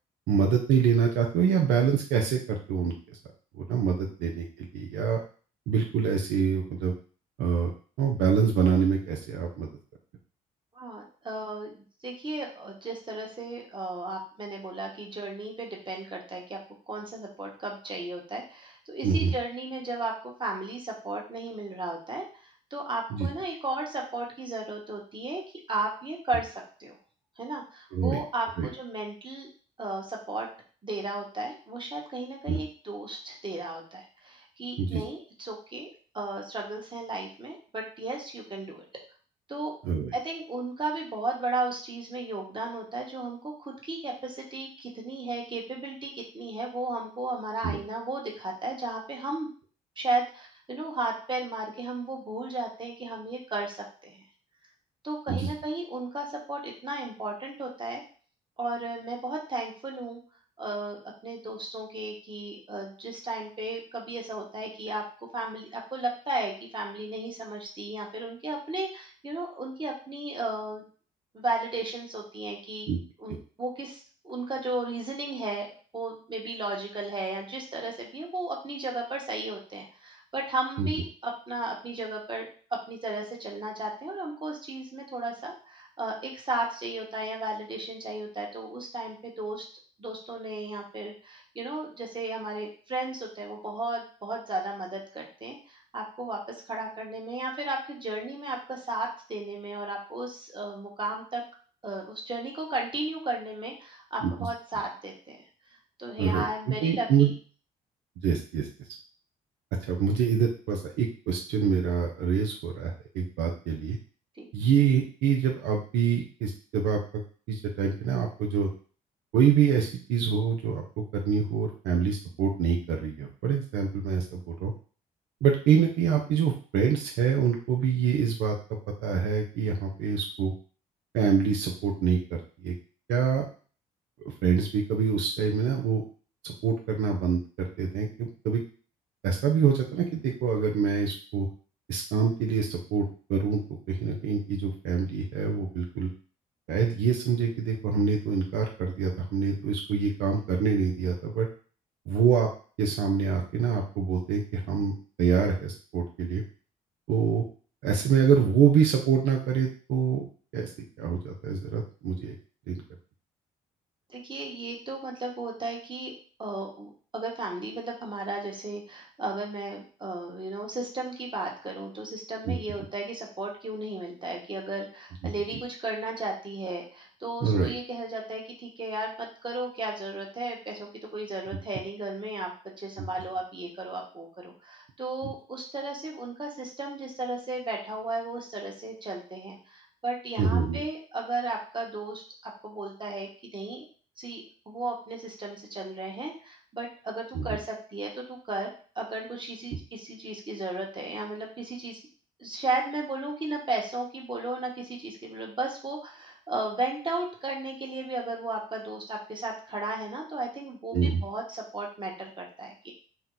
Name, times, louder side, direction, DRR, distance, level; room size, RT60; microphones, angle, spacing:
voice 1, 0.3-2.9 3.6-4.5 4.7-5.2 5.7-6.9 7.4-7.7 8.0-9.7 19.0-19.3 23.1-23.3 27.9-28.2 28.6-28.7 32.5-32.6 34.8-35.0 39.8-40.1 47.6-47.8 55.3-55.5 72.9-73.0 80.8-80.9 104.2-104.3 106.2-107.3 108.2-108.7 109.9-114.0 114.5-117.2 117.5-118.7 119.3-124.7 125.4-130.5 131.1-132.2 132.6-132.7 133.1-133.5 134.4-136.0 136.4-138.6 139.2-141.5 141.9-143.6 143.9-146.1 146.7-151.5 152.1-152.5 152.8-156.4 157.1-157.4 157.8-160.3 160.5-160.7 161.0-162.3 162.7-162.8 172.5-172.6 177.4-177.7 190.4-190.8 197.3-197.5 210.9-211.2, right 6 dB, 75° right, 1 dB, 0.5 m, -26 dB
voice 2, 10.7-16.6 16.9-25.4 25.7-26.5 26.8-27.0 27.4-29.5 29.8-30.5 30.8-38.9 39.5-39.7 40.1-49.5 50.0-54.2 55.0-58.0 58.6-60.2 60.6-70.8 71.3-72.9 73.2-75.7 75.9-89.6 90.0-101.4 101.8-105.4 106.0-107.3 114.3-114.5 164.1-166.1 166.4-193.8 194.2-202.0 202.4-212.9, right 2 dB, 25° right, 0 dB, 1.2 m, -35 dB
2.8 x 2.2 x 3.8 m, 0.40 s
hypercardioid pair, 50°, 18 cm